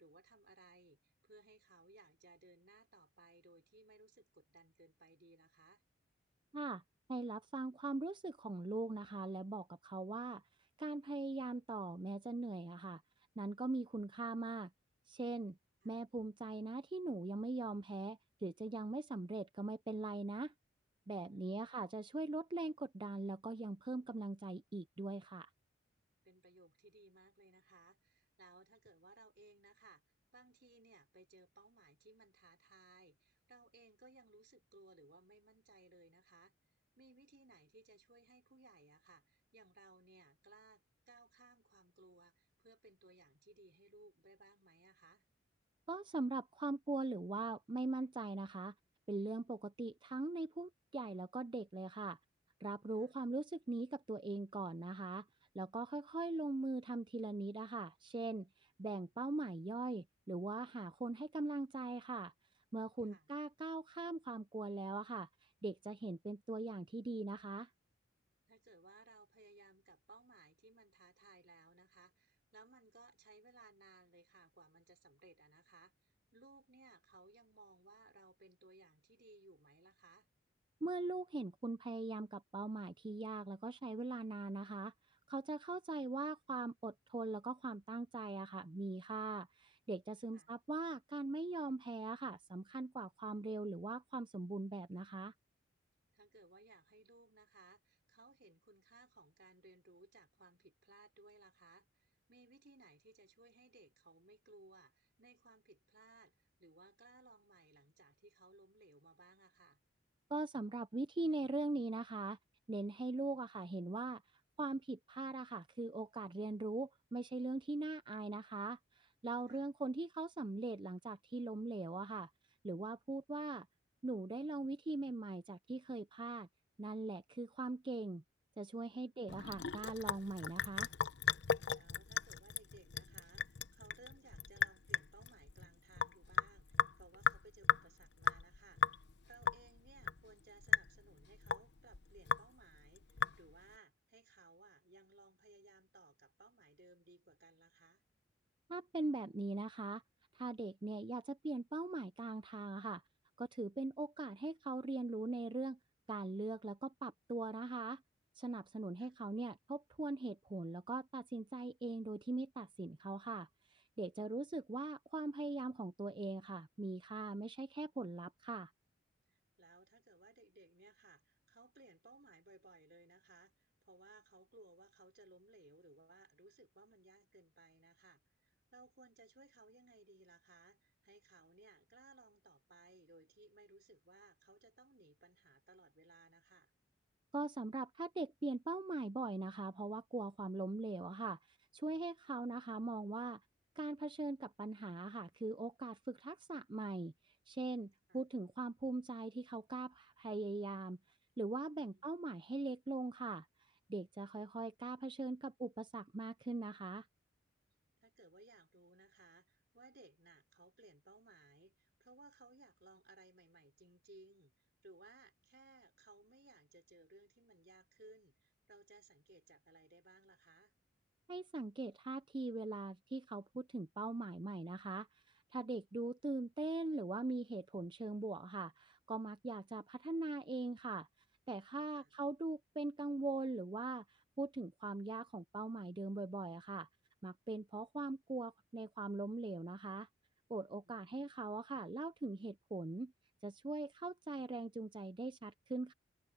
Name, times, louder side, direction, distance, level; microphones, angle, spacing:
voice 1, 0.0-5.8 15.8-16.0 21.3-21.7 26.2-30.0 30.3-36.5 37.0-45.2 52.9-53.2 63.0-63.3 68.5-75.9 76.3-80.3 90.3-90.5 96.1-101.9 102.3-109.8 119.5-119.7 128.9-129.3 131.7-148.0 159.0-159.1 169.6-173.5 173.8-186.7 198.1-198.3 201.9-202.1 208.0-214.5 214.8-220.7 231.9-232.1 240.8-241.2, right 3 dB, 60° right, 5.0 m, -62 dB
voice 2, 7.1-10.4 10.8-13.0 13.4-14.7 15.1-15.6 15.8-20.5 21.1-25.5 45.9-48.7 49.1-52.2 52.6-55.3 55.5-62.3 62.7-67.7 80.8-95.3 110.3-112.4 112.7-114.2 114.6-122.3 122.6-123.7 124.0-126.5 126.8-128.2 128.6-130.9 148.7-150.0 150.3-153.0 153.4-155.8 156.1-158.0 158.4-168.7 187.3-193.4 193.8-201.0 201.4-207.1 221.3-231.1 231.5-236.9 237.2-240.1 240.5-243.1 243.4-245.9, right 2 dB, 25° right, 0.5 m, -41 dB
Sink (filling or washing) / Drip, 129.3-143.8, left 6 dB, 65° left, 0.8 m, -37 dB
head